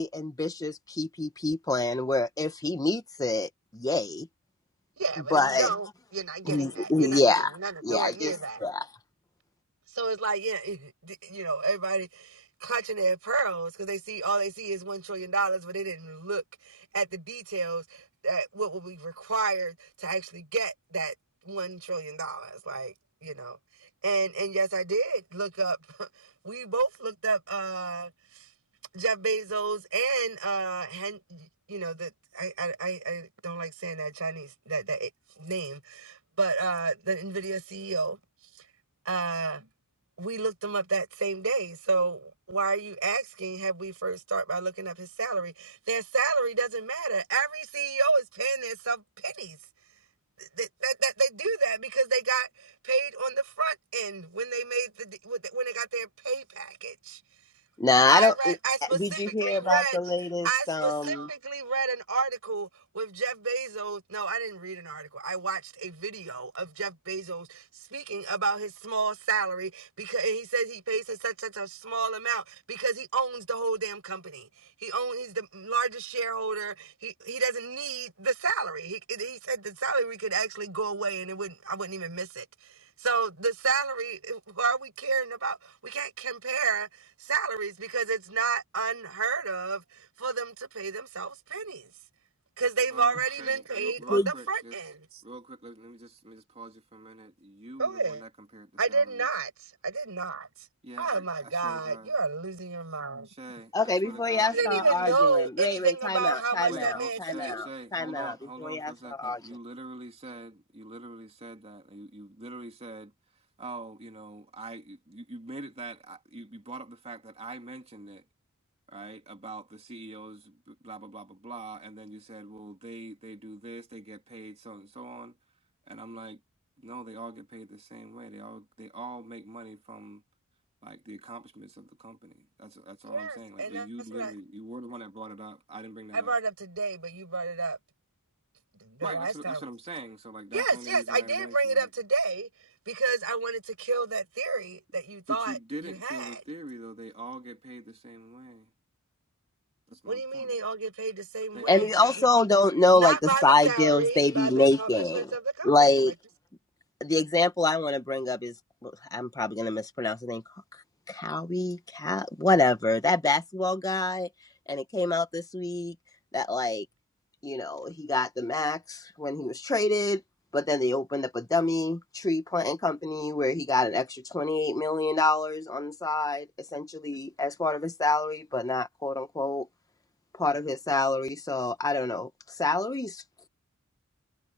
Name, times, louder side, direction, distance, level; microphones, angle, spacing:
voice 1, 0.0-4.3 5.3-5.7 6.5-7.5 7.8-8.3 8.6-8.9 57.8-58.5 59.0-61.3 94.1-94.3 103.7-108.3 108.6-109.4 151.7-153.2 153.4-155.3 155.6-156.1 157.0-158.5 158.8-160.4 161.1-164.3 164.7-165.9 166.3-166.8 167.4-170.2 170.5-176.5 176.7-179.7 180.4-182.3 182.6-183.2, left 2 dB, 15° left, 0.9 m, -26 dB
voice 2, 5.0-8.6 9.9-21.1 21.4-22.9 23.2-26.1 26.4-28.4 28.9-35.1 35.4-38.2 39.0-39.7 40.2-49.6 50.4-57.2 58.1-60.2 60.4-62.7 62.9-67.6 67.9-74.5 74.8-82.5 83.0-86.9 87.2-91.9 92.6-95.2 97.8-98.2 98.8-99.5 99.8-100.5 101.0-103.3 104.4-107.6 133.1-134.3 136.1-137.8 138.8-139.6 140.5-142.5 142.9-146.4 150.1-152.3 152.9-156.1, right 4 dB, 70° right, 6.1 m, -30 dB
voice 3, 92.9-94.8 95.2-99.3 100.8-101.1 101.4-102.1 103.3-105.1 106.7-113.1 113.6-118.2 118.9-125.4 125.9-126.4 126.8-130.2 130.8-136.3 139.0-141.8 145.3-148.7 149.9-150.5 151.5-151.7, right 2 dB, 30° right, 2.7 m, -44 dB
head